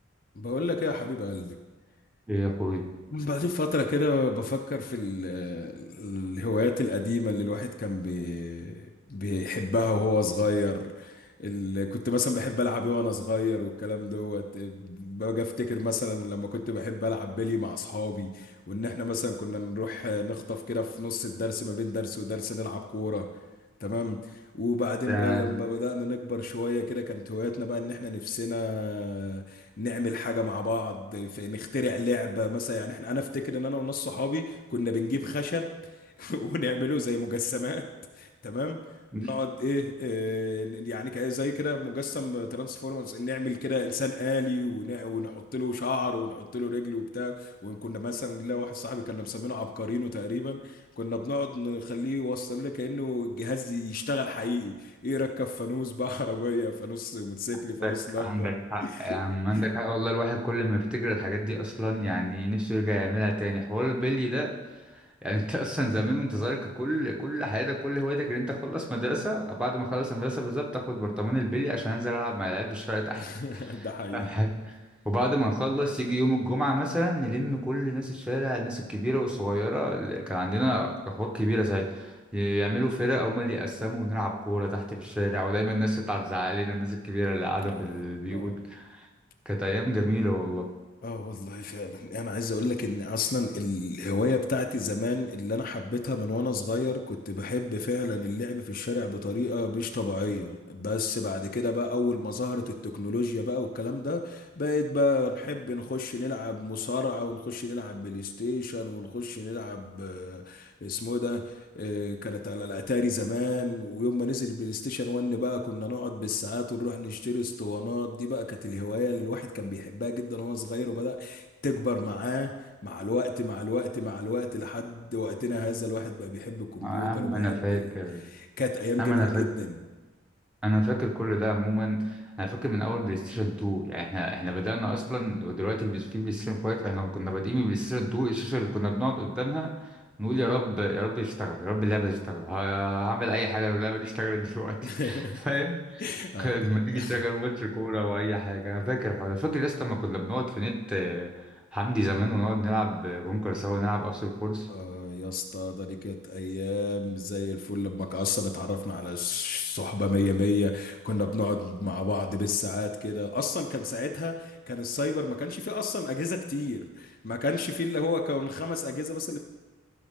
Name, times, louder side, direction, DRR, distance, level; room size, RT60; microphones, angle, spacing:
voice 1, 0.4-1.6 3.1-23.3 23.8-35.7 36.2-37.8 38.2-38.8 39.2-58.5 58.8-59.2 73.2-74.4 87.6-87.9 88.3-88.6 91.0-127.9 128.2-129.8 144.8-145.4 146.0-146.7 146.9-147.2 154.7-169.4, left 3 dB, 45° left, 4 dB, 0.5 m, -31 dB
voice 2, 2.3-2.8 25.1-25.6 39.1-39.3 57.8-64.5 65.2-73.2 73.5-73.9 74.1-74.8 75.0-89.1 89.4-90.7 126.8-128.2 129.0-129.5 130.6-154.7, equal, 5° right, 0 dB, 1.0 m, -29 dB
14.5 x 6.1 x 3.6 m, 1.3 s
head